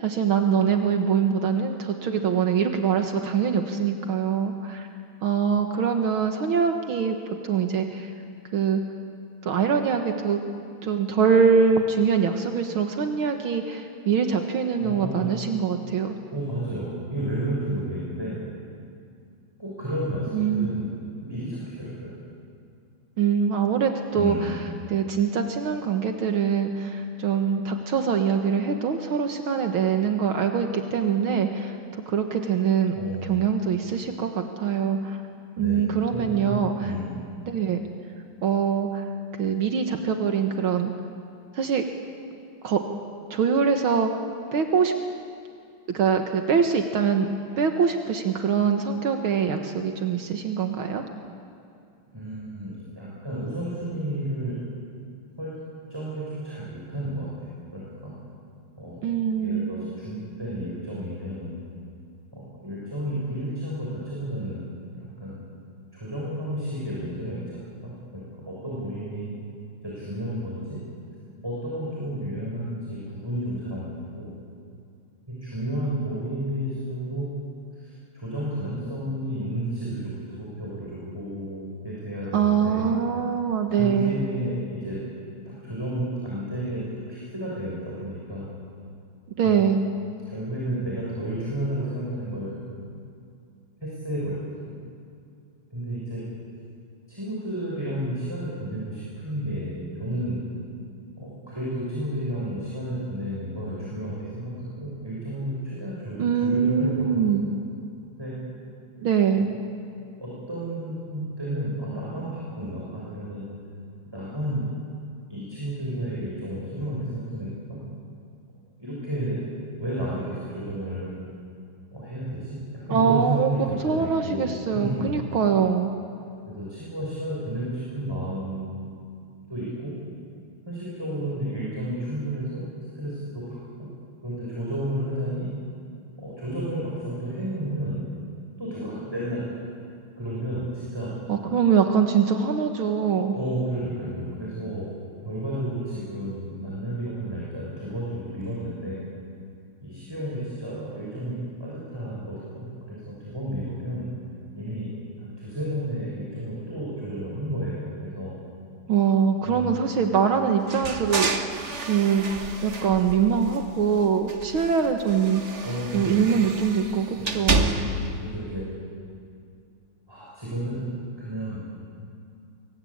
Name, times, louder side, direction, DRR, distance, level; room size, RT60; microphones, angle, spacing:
voice 1, 0.0-4.9 5.2-8.1 8.5-8.8 9.4-10.4 10.8-16.2 20.3-20.7 23.2-24.5 24.9-31.8 32.1-32.9 33.2-35.2 35.6-36.7 37.5-37.8 38.4-39.1 39.4-40.9 41.5-41.8 42.6-42.8 43.3-44.1 44.5-44.9 45.9-47.3 47.6-51.0 59.0-59.7 82.3-84.2 89.4-89.8 106.2-107.5 109.0-109.5 122.9-125.9 141.3-143.3 158.9-161.5 161.8-162.2 162.6-165.4 165.9-167.7, right 7 dB, 75° right, 5 dB, 2.2 m, -23 dB
voice 2, 14.8-15.3 16.3-18.4 19.6-20.9 21.2-22.1 24.1-24.5 32.9-33.6 35.6-37.0 52.1-54.6 55.4-55.5 55.9-58.1 58.8-59.1 59.4-61.5 62.3-64.6 65.0-65.4 65.9-69.2 69.8-70.8 71.4-74.3 75.3-77.3 77.8-83.0 83.8-85.0 85.4-86.8 87.1-88.4 89.4-89.6 90.3-92.6 93.8-94.4 95.7-96.2 97.1-100.4 101.2-107.5 108.2-108.3 109.4-109.6 109.9-113.4 114.1-114.7 115.3-117.8 118.8-119.4 119.8-121.1 121.9-122.6 122.9-125.3 126.5-128.7 129.5-129.9 130.7-132.6 132.9-133.9 134.2-135.5 136.2-138.0 138.6-139.4 140.2-141.1 143.3-144.9 145.2-149.0 149.8-154.1 154.5-154.9 155.2-158.3 159.4-159.8 165.6-166.4 167.2-167.3 167.8-168.6 170.1-170.8 171.2-171.6, right 1 dB, 10° right, -6 dB, 6.6 m, -32 dB
sound 1, 160.7-163.9 164.2-168.2, right 3 dB, 35° right, 1.5 m, -30 dB
29.0 x 23.5 x 8.7 m, 2.4 s
omnidirectional pair, 2.3 m